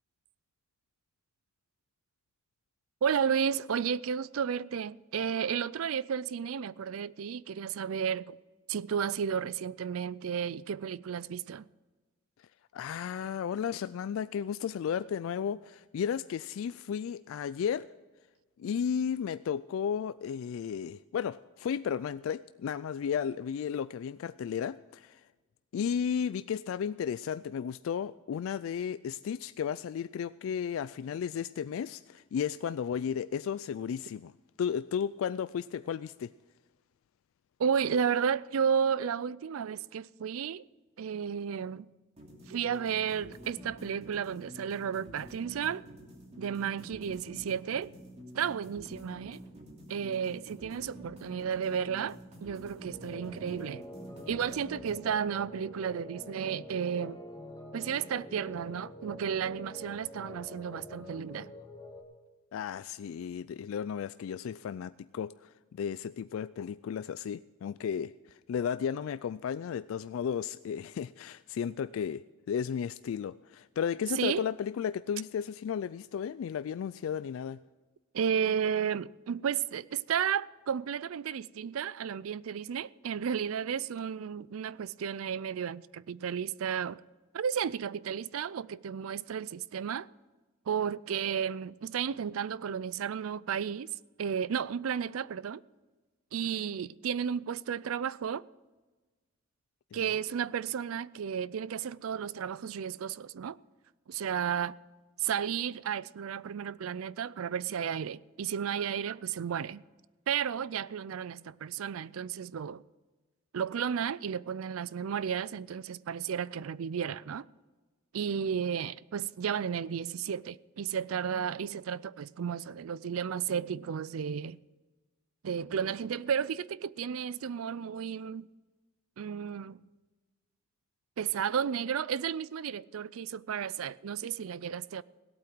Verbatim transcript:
Hola Luis, oye, qué gusto verte. Eh, el otro día fui al cine y me acordé de ti y quería saber si tú has ido recientemente y qué película has visto. Ah, hola Fernanda, qué gusto saludarte de nuevo. Vieras que sí fui ayer y me tocó, eh, bueno, fui pero no entré, nada más vi, al- vi lo que había en cartelera y vi que estaba interesante. Me gustó una de Stitch que va a salir creo que a finales de este mes y es cuando voy a ir, eso segurísimo. ¿Tú, tú cuándo fuiste? ¿Cuál viste? Uy, la verdad yo la última vez que fui, eh, fui a ver esta película donde sale Robert Pattinson de Mikey diecisiete. Está buenísima, ¿eh? Eh, si tienes oportunidad de verla, yo creo que estaría increíble. Igual siento que esta nueva película de Disney, eh, pues debe estar tierna, ¿no? Como que la animación la estaban haciendo bastante linda. Ah, sí, y luego no veas que yo soy fanático de ese tipo de películas así, aunque la edad ya no me acompaña, de todos modos eh, siento que es mi estilo. Pero ¿de qué se trató la ¿Sí? película que tú viste? Esa sí no la he visto, ¿eh? Ni la había anunciada ni nada. Eh, pues está completamente distinta al ambiente Disney. En realidad es un- una cuestión ahí medio anticapitalista, no sé si anticapitalista o que te muestra el sistema, porque mm, están intentando colonizar un nuevo país, eh, no, un planeta, perdón, y tienen un puesto de trabajo que Sí. es una persona que tiene que hacer todos los trabajos riesgosos, ¿no? O sea, salir a explorar primero el planeta para ver si hay aire. Y si no hay aire, pues se muere. Pero ya clonaron a esta persona, entonces lo, lo clonan y le ponen las memorias, entonces pareciera que reviviera, ¿no? Y pues ya van en el diecisiete y se tarda, y se trata pues como eso, de los dilemas éticos de, de clonar gente. Pero fíjate que tiene este humor muy... mm, pesado, negro, es del mismo director que hizo Parasite. No sé si la llegaste a ver.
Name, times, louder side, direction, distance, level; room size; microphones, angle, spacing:
voice 1, 3.0-8.4 8.7-11.6 37.6-40.6 41.0-41.9 42.5-45.8 46.4-47.9 48.3-49.4 49.9-53.8 54.3-57.2 57.7-61.5 74.2-74.5 78.1-87.0 87.3-90.1 90.7-93.9 94.2-95.6 96.3-98.4 99.9-103.6 104.1-104.7 105.2-109.8 110.3-112.8 113.5-117.4 118.1-124.6 125.4-128.5 129.2-129.8 131.2-135.0, right 7 dB, 85° right, 0.4 m, -33 dB
voice 2, 12.4-17.9 18.6-25.3 25.7-34.3 34.6-36.3 62.5-77.6, left 7 dB, 70° left, 0.3 m, -34 dB
sound 1, 42.2-55.1, equal, 35° right, 2.8 m, -49 dB
sound 2, 52.9-62.0, left 1 dB, 20° left, 1.7 m, -47 dB
17.0 x 8.6 x 6.1 m
head